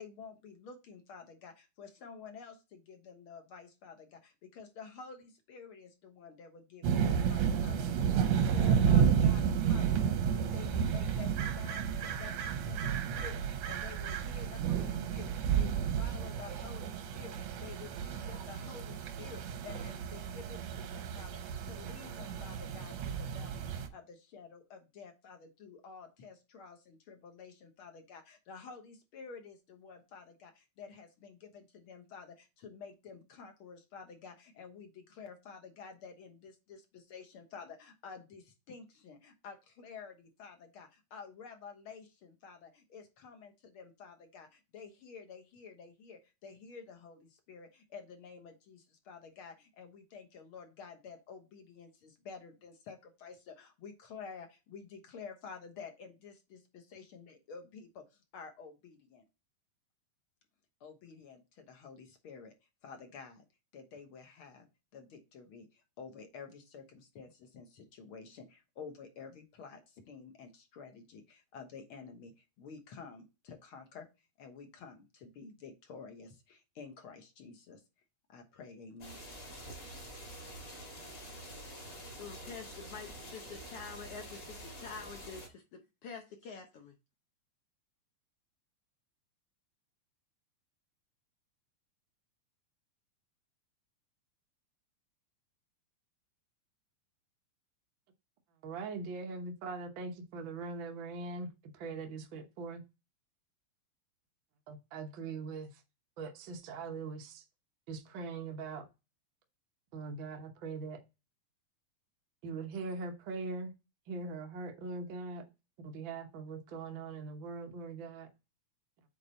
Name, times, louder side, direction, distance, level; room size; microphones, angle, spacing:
voice 1, 0.0-59.2 60.8-62.5 62.8-63.4 63.7-74.1 74.4-77.8 78.3-79.2, left 5 dB, 60° left, 1.5 m, -50 dB
sound 1, 6.8-23.9, right 8 dB, 70° right, 1.7 m, -31 dB
sound 2, 79.0-85.5, equal, 35° left, 2.7 m, -47 dB
voice 2, 82.2-86.9, left 5 dB, 85° left, 1.3 m, -47 dB
voice 3, 98.6-102.8 104.7-105.8 106.2-107.4 107.9-108.9 109.9-111.0 112.4-113.7 114.1-115.5 115.8-118.3, right 4 dB, 85° right, 1.0 m, -41 dB
8.4 x 3.8 x 4.0 m
omnidirectional pair, 3.8 m